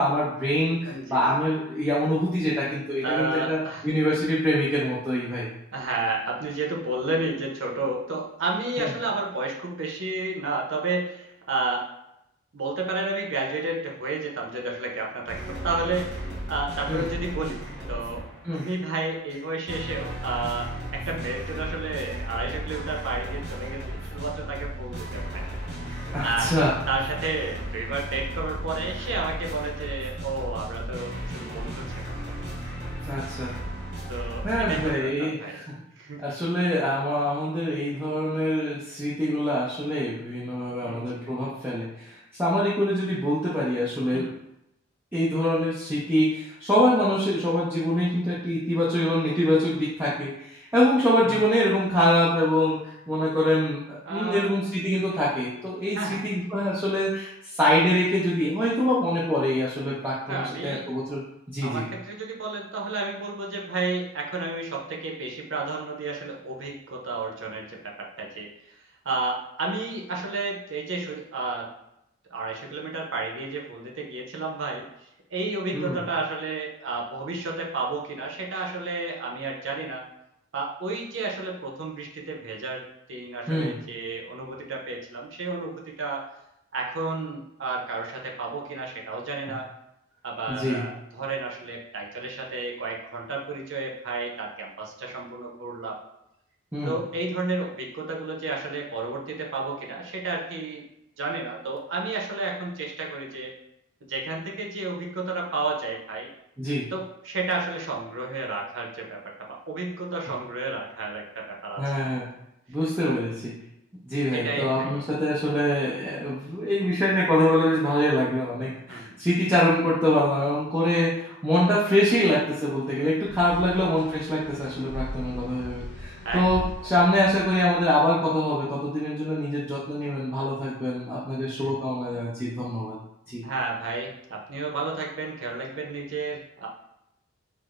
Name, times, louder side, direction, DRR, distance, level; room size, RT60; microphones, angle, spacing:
voice 1, 0.0-3.6 3.8-5.5 8.8-8.9 16.9-17.0 18.4-18.6 26.1-26.7 33.0-33.5 34.4-35.6 36.2-44.2 45.1-53.8 54.1-61.8 75.7-76.0 83.5-83.8 90.5-90.8 96.7-96.9 106.6-106.9 111.8-112.2 112.7-113.3 114.1-133.0 133.3-133.4, equal, 10° right, -8 dB, 0.6 m, -25 dB
voice 2, 0.8-1.3 3.0-3.9 5.7-11.9 12.5-25.4 26.2-26.5 26.9-32.0 34.1-35.6 36.0-36.2 40.8-41.2 44.1-44.3 51.2-51.4 54.1-54.5 55.9-56.2 60.3-60.9 61.6-68.5 69.0-71.7 72.3-74.9 75.3-80.0 80.5-86.3 86.7-89.7 90.2-96.0 96.8-100.8 101.2-103.6 104.1-106.3 106.9-111.8 112.1-112.2 113.0-113.2 114.3-115.0 118.9-119.1 122.1-122.2 123.6-123.8 126.2-126.7 131.6-131.8 133.4-136.7, right 3 dB, 85° right, 0 dB, 0.7 m, -31 dB
sound 1, 15.3-18.8 19.3-34.9, right 1 dB, 60° right, 1.1 m, -35 dB
sound 2, 123.2-128.1, equal, 65° left, 0.5 m, -38 dB
4.6 x 2.0 x 2.5 m, 0.82 s
head